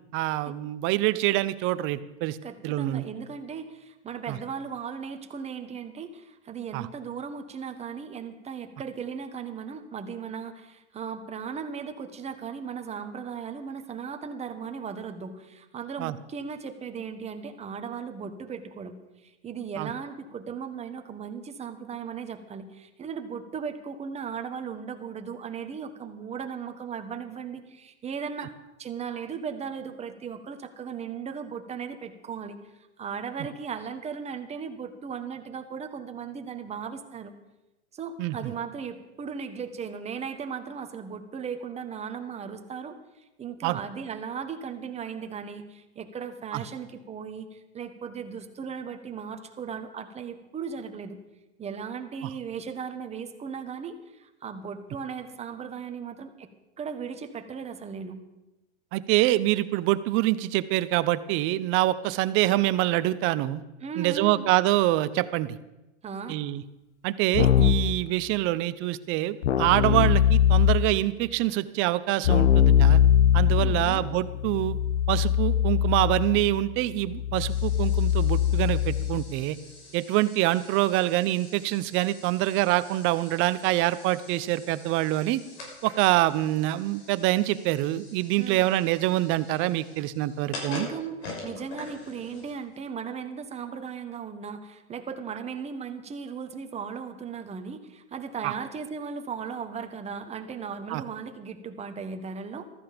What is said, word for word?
ఆహ్, వైలేట్ చేయడానికి చూడరు ఎట్టి ఖచ్చితంగా. పరిస్థితిలోనూను. ఎందుకంటే మన ఆ! పెద్దవాళ్ళు వాళ్ళు నేర్చుకుందేంటి అంటే, అది ఆ! ఎంత దూరమొచ్చినా కానీ, ఎంత ఆ! ఎక్కడికెళ్ళినా కానీ మనం అది మన ఆహ్, ప్రాణం మీదకొచ్చినా కానీ మన సాంప్రదాయాలు, మన సనాతన ధర్మాన్ని వదలొద్దు. అందులో అవును. ముఖ్యంగా చెప్పేదేంటి అంటే ఆడవాళ్ళు బొట్టు పెట్టుకోవడం. ఇది అవును. ఎలాంటి కుటుంబంలో అయినా ఒక మంచి సాంప్రదాయం అనే జెప్పాలి. ఎందుకంటే బొట్టు పెట్టుకోకుండా ఆడవాళ్ళు ఉండకూడదు అనేది ఒక మూఢనమ్మకం అవ్వనివ్వండి, ఏదన్నా హ్మ్. చిన్న లేదు, పెద్ద లేదు ప్రతి ఒక్కళ్ళు చక్కగా నిండుగా బొట్టనేది పెట్టుకోవాలి. హ్మ్. ఆడవారికి అలంకరణ అంటేనే బొట్టు అన్నట్టుగా కూడా కొంతమంది దాన్ని భావిస్తారు. సో, అది హుహు. మాత్రం ఎప్పుడు నెగ్లెక్ట్ చేయను. నేనైతే మాత్రం అసలు బొట్టు లేకుండా నానమ్మ అరుస్తారు. ఇంకా అవును. అది అలాగే కంటిన్యూ అయింది కానీ, ఎక్కడ ఆ! ఫ్యాషన్‌కి పోయి, లేకపోతే దుస్తులను బట్టి మార్చుకోవడాలు అట్లా ఎప్పుడు జరగలేదు. ఎలాంటి ఆ! వేషధారణ వేసుకున్నా గానీ, ఆ బొట్టు అనే సాంప్రదాయాన్ని మాత్రం ఎక్కడ విడిచిపెట్టలేదసలు నేను. అయితే మీరిప్పుడు బొట్టు గురించి చెప్పారు కాబట్టి, నా ఒక్క సందేహం మిమ్మల్ని అడుగుతాను. హ్మ్. నిజమో హ్మ్. కాదో చెప్పండి. ఆ! ఈ అంటే ఈ విషయంలోని చూస్తే ఆడవాళ్ళకి తొందరగా ఇన్ఫెక్షన్స్ వచ్చే అవకాశం ఉంటుందట. అందువల్ల హుహు. బొట్టు, పసుపు, కుంకుమ అవన్నీ ఉంటే ఈ పసుపు, కుంకుమతో బొట్టు గనక పెట్టుకుంటే ఎటువంటి అంటురోగాలు గాని, ఇన్ఫెక్షన్స్ గాని తొందరగా రాకుండా ఉండడానికి ఆ ఏర్పాటు చేశారు పెద్దవాళ్ళు అని ఒక హ్మ్, పెద్దాయన చెప్పారు. ఈ దీంట్లో హ్మ్. ఏమైనా నిజం ఉందంటారా మీకు తెలిసినంత వరకుని? ఇంకా నిజంగానే ఇప్పుడు ఏంటి అంటే, మనం ఎంత సాంప్రదాయంగా ఉన్నా, లేకపోతే మనం ఎన్ని మంచి రూల్స్‌ని ఫాలో అవుతున్నా గానీ, అది ఆ! తయారు చేసేవాళ్ళు ఫాలో అవ్వరు కదా! అంటే ఆ! నార్మల్‌గా వాళ్ళకి గిట్టుబాటు అయ్యే ధరల్లో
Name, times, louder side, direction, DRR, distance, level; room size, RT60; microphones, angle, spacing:
voice 1, 0.1-2.4 2.6-3.0 4.3-4.4 6.7-6.9 16.0-16.2 19.8-19.9 38.2-38.5 43.6-43.8 46.5-46.6 58.9-63.6 64.0-65.6 66.3-66.6 67.0-73.0 73.3-74.8 75.1-79.6 79.9-85.4 85.8-90.9 98.4-98.5 100.9-101.0, right 16 dB, 35° right, 15 dB, 0.8 m, -25 dB
voice 2, 2.4-28.5 28.8-32.6 33.0-37.3 37.9-51.2 51.6-56.5 56.8-58.2 63.8-64.4 66.0-66.4 73.6-74.1 88.4-88.7 90.6-102.6, right 6 dB, 20° right, 7 dB, 1.4 m, -37 dB
Keyboard (musical), 67.3-68.0 69.4-71.0 72.2-79.3, left 10 dB, 80° left, 1.0 m, -22 dB
sound 1, 77.5-92.8, left 2 dB, 65° left, 6.2 m, -45 dB
14.5 x 13.5 x 5.2 m, 1.0 s
hypercardioid pair, 120°, 35 cm